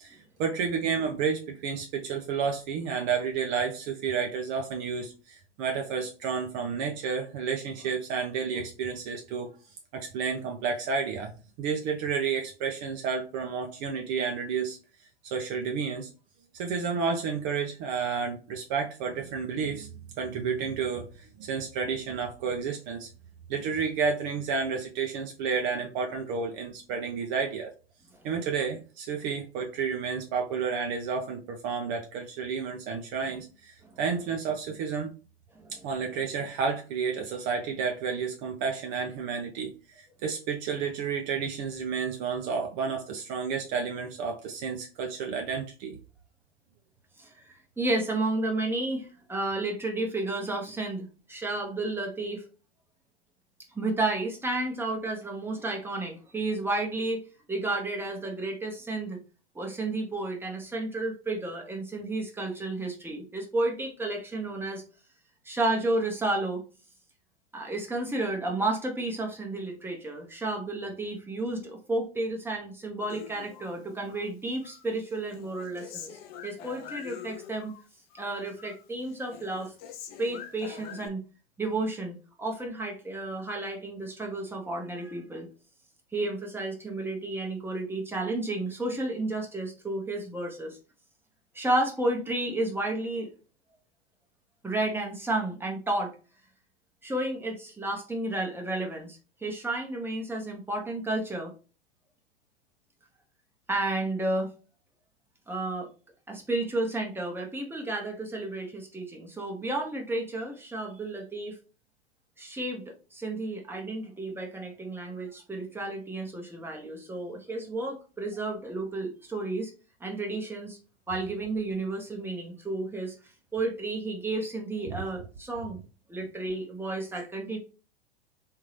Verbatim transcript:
Poetry became a bridge between spiritual philosophy and everyday life. Sufi writers often used metaphors drawn from nature, relationships, and daily experiences to explain complex ideas. These literary expressions help promote unity and reduce social deviance. Sufism also encouraged uh, respect for different beliefs, contributing to Sin's tradition of coexistence. Literary gatherings and recitations played an important role in spreading these ideas. Even today, Sufi poetry remains popular and is often performed at cultural events and shrines. The influence of Sufism on literature helped create a society that values compassion and humanity. The spiritual literary traditions remains one of one of the strongest elements of the Sindh's cultural identity. Yes, among the many uh, literary figures of Sindh, Shah Abdul Latif Bhai stands out as the most iconic. He is widely regarded as the greatest Sindh or Sindhi poet and a central figure in Sindhi's cultural history. His poetic collection, known as Shajo Risalo, uh, is considered a masterpiece of Sindhi literature. Shah Abdul Latif used folk tales and symbolic character to convey deep spiritual and moral lessons. His poetry reflects them, uh, reflect themes of love, faith, patience, and devotion, often hi- uh, highlighting the struggles of ordinary people. He emphasized humility and equality, challenging social injustice through his verses. Shah's poetry is widely read and sung and taught, showing its lasting rel- relevance. His shrine remains as important culture and uh, uh, a spiritual center where people gather to celebrate his teaching. So, beyond literature, Shah Abdul Latif shaped Sindhi identity by connecting language, spirituality, and social values. So, his work preserved local stories and traditions while giving the universal meaning. Through his poetry, he gave Sindhi a song literary voice that continues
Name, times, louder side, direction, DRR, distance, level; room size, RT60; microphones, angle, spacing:
voice 1, 0.0-9.5 9.9-11.3 11.6-14.8 15.3-16.1 16.5-23.1 23.5-27.7 28.2-35.1 35.8-39.7 40.0-46.0 124.9-125.1, right 6 dB, 45° right, 3 dB, 0.7 m, -31 dB
voice 2, 47.2-52.4 53.7-57.2 57.5-59.2 59.5-64.8 65.4-66.6 67.5-77.7 78.2-79.7 80.2-81.2 81.6-85.5 86.1-90.8 91.5-93.3 94.6-96.1 97.0-101.5 103.7-104.5 105.5-105.9 106.3-111.6 112.4-112.8 113.1-119.7 120.0-120.8 121.1-123.2 123.5-125.8 126.1-127.6, right 2 dB, 5° right, 0 dB, 1.0 m, -32 dB
Human voice, 73.1-74.3 74.6-77.8 78.1-78.8 79.1-81.1, left 8 dB, 30° left, 0.5 m, -45 dB
3.6 x 2.8 x 3.2 m, 0.34 s
hypercardioid pair, 100°, 33 cm